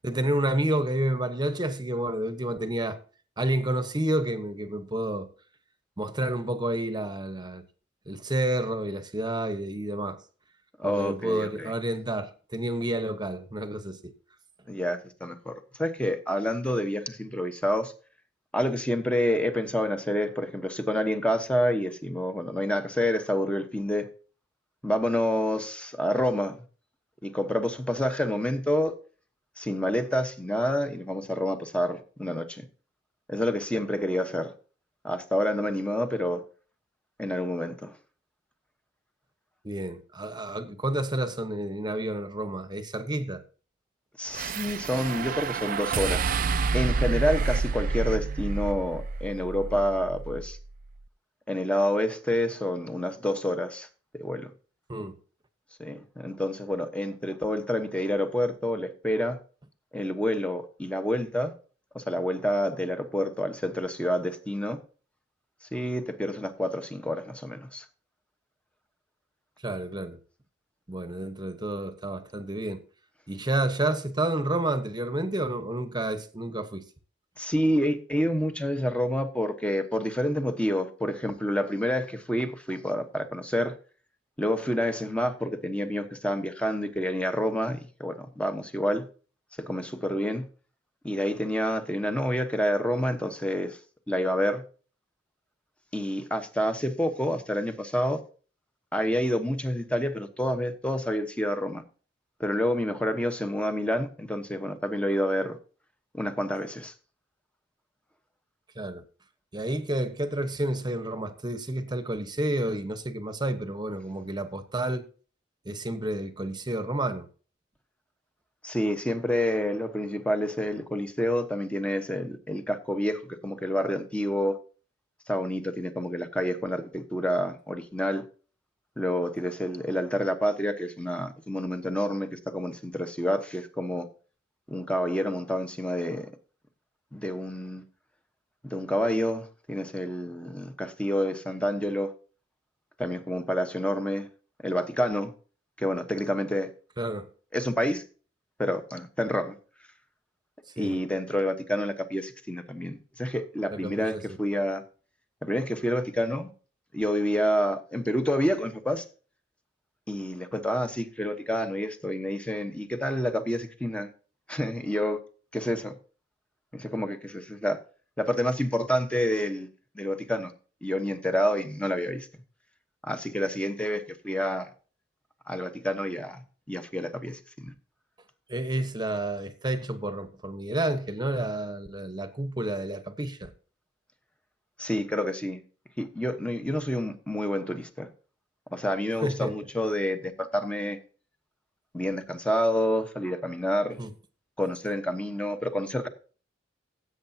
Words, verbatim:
de tener un amigo que vive en Bariloche, así que bueno, de última tenía alguien conocido que me, que me puedo mostrar un poco ahí la, la- el cerro y la ciudad y, de- y demás. Como que me Ok, puedo ok. ori- orientar. Tenía un guía local, una cosa así. Ya, eso está mejor. ¿Sabes qué? Hablando de viajes improvisados, algo que siempre he pensado en hacer es, por ejemplo, estoy con alguien en casa y decimos, bueno, no hay nada que hacer, está aburrido el fin de, vámonos a Roma y compramos un pasaje al momento, sin maleta, sin nada, y nos vamos a Roma a pasar una noche. Eso es lo que siempre he querido hacer. Hasta ahora no me he animado, pero en algún momento. Bien. ¿A- a- ¿Cuántas horas son en, en avión en Roma? ¿Es cerquita? Sí, son, yo creo que son dos horas. En general, casi cualquier destino en Europa, pues en el lado oeste son unas dos horas de vuelo. Mm. Sí, entonces, bueno, entre todo el trámite de ir al aeropuerto, la espera, el vuelo y la vuelta, o sea, la vuelta del aeropuerto al centro de la ciudad, destino, sí, te pierdes unas cuatro o cinco horas más o menos. Claro, claro. Bueno, dentro de todo está bastante bien. ¿Y ya, ya has estado en Roma anteriormente o, no- o nunca, es- nunca fuiste? Sí, he, he ido muchas veces a Roma porque, por diferentes motivos. Por ejemplo, la primera vez que fui, pues fui para, para conocer. Luego fui una vez más porque tenía amigos que estaban viajando y querían ir a Roma. Y dije, bueno, vamos igual. Se come súper bien. Y de ahí tenía, tenía una novia que era de Roma, entonces la iba a ver. Y hasta hace poco, hasta el año pasado, había ido muchas veces a Italia, pero todas, ve- todas habían sido a Roma. Pero luego mi mejor amigo se mudó a Milán, entonces, bueno, también lo he ido a ver unas cuantas veces. Claro. ¿Y ahí qué, qué atracciones hay en Roma? Sé sé que está el Coliseo y no sé qué más hay, pero bueno, como que la postal es siempre el Coliseo romano. Sí, siempre lo principal es el Coliseo, también tienes el, el casco viejo, que es como que el barrio antiguo, está bonito, tiene como que las calles con la arquitectura original. Luego tienes el, el altar de la patria, que es, una, es un monumento enorme que está como en el centro de la ciudad, que es como un caballero montado encima de, de un, de un caballo. Tienes el castillo de Sant'Angelo, que también es como un palacio enorme. El Vaticano, que bueno, técnicamente Claro, es un país, pero bueno, está en Roma. Y sí, dentro del Vaticano, en la Capilla Sixtina también. ¿Sabes que la la primera vez Capilla que fui Sixtina. a, la primera vez que fui al Vaticano, yo vivía en Perú todavía con mis papás y les cuento, ah, sí, fui al Vaticano y esto, y me dicen, ¿y qué tal la Capilla Sixtina? Y yo, ¿qué es eso? Me dice, como que, ¿qué es eso? Es la, la parte más importante del, del Vaticano. Y yo ni enterado y no la había visto. Así que la siguiente vez que fui a, al Vaticano ya, ya fui a la Capilla Sixtina. E- Es la, está hecho por, por Miguel Ángel, ¿no? La, la, la cúpula de la capilla. Sí, creo que sí. Y Yo, no- yo no soy un muy buen turista. O sea, a mí me gusta mucho de despertarme bien descansado, salir a caminar, conocer el camino, pero conocer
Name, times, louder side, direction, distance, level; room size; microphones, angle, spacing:
voice 1, 0.0-3.0 3.4-5.3 6.0-7.7 8.1-10.2 10.8-14.1 39.6-43.4 54.9-55.1 69.6-70.2 70.9-72.8 73.3-76.8 108.8-109.0 109.5-115.1 115.6-117.3 147.0-147.3 150.8-151.0 153.7-154.2 178.5-183.5 189.2-189.5 194.0-194.1, right 1 dB, 25° right, 1.1 m, -30 dB
voice 2, 10.8-11.7 14.7-17.9 18.5-24.1 24.8-26.6 27.2-28.9 29.6-32.6 33.3-34.5 35.0-36.4 37.2-37.9 44.2-46.3 46.7-50.6 51.5-53.9 54.2-54.5 55.8-59.4 59.9-61.5 61.9-64.8 65.7-67.8 77.4-83.7 84.4-89.1 89.6-90.5 91.0-93.8 94.1-94.6 95.9-98.2 98.9-101.8 102.4-105.6 106.1-106.9 118.6-124.6 125.3-128.2 129.0-134.1 134.7-136.3 137.1-137.8 138.6-142.1 143.0-144.3 144.6-145.3 145.8-146.7 147.5-148.0 148.6-149.6 150.8-154.8 155.4-156.5 156.9-159.0 160.1-164.1 164.5-165.2 165.5-166.0 166.7-167.8 168.2-169.7 169.9-170.5 170.8-172.3 173.0-174.7 175.5-177.7 184.8-185.6 186.0-188.1 188.7-191.0 191.9-194.0 194.6-196.1, equal, 5° left, 1.1 m, -28 dB
sound 1, 44.3-50.7, right 4 dB, 45° right, 0.4 m, -29 dB
16.5 x 8.1 x 2.8 m
head